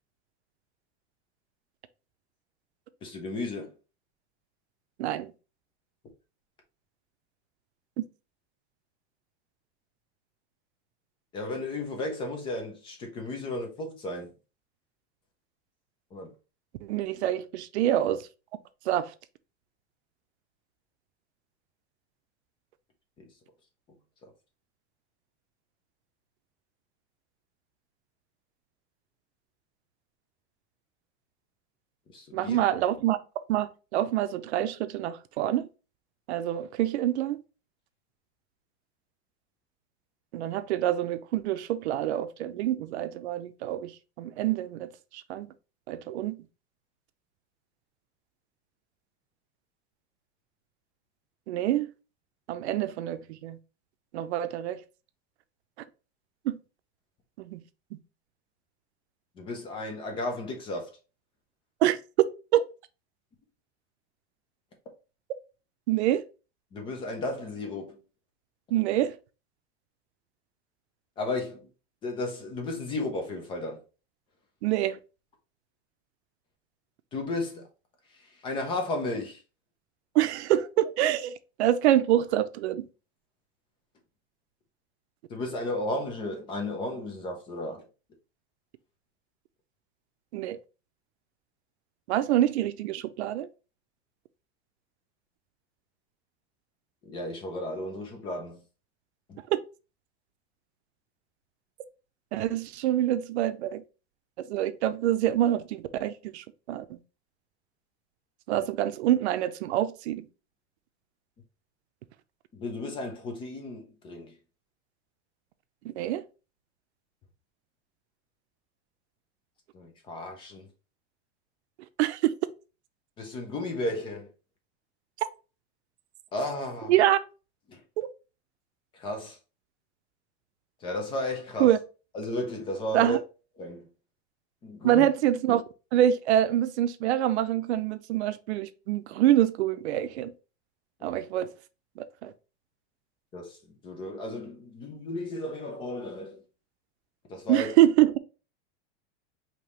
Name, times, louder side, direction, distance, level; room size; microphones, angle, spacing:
voice 1, 3.0-3.7 11.3-14.3 16.1-16.3 23.2-23.3 24.2-24.3 32.1-32.6 59.4-60.9 66.7-68.0 71.2-71.7 72.0-73.8 77.1-77.7 78.1-79.4 85.3-87.8 97.0-98.6 99.3-99.4 112.5-114.3 119.7-120.7 123.2-124.3 126.3-126.9 127.7-127.8 128.9-129.4 130.8-131.7 132.1-133.2 133.6-133.9 134.6-135.1 143.3-143.6 143.8-146.4 147.3-147.7, left 1 dB, 15° left, 0.5 m, -34 dB
voice 2, 16.8-18.3 18.9-19.1 32.3-33.2 33.5-35.7 36.3-37.4 40.3-43.9 44.2-45.5 45.9-46.4 51.5-51.9 52.5-53.6 54.1-54.8 56.5-56.6 57.4-57.6 61.8-62.0 62.5-62.6 65.9-66.2 68.7-69.2 74.6-75.0 80.1-81.3 81.6-82.9 90.3-90.6 92.1-93.5 99.5-99.6 102.3-103.8 104.5-107.0 108.5-110.3 115.8-116.2 122.0-122.3 126.9-127.2 128.0-128.1 131.6-131.8 132.9-133.2 134.8-135.6 135.9-140.3 141.0-141.5 142.0-142.3 147.5-148.2, right 12 dB, 85° right, 0.6 m, -26 dB
5.2 x 2.8 x 3.0 m
supercardioid pair, 175°, 32 cm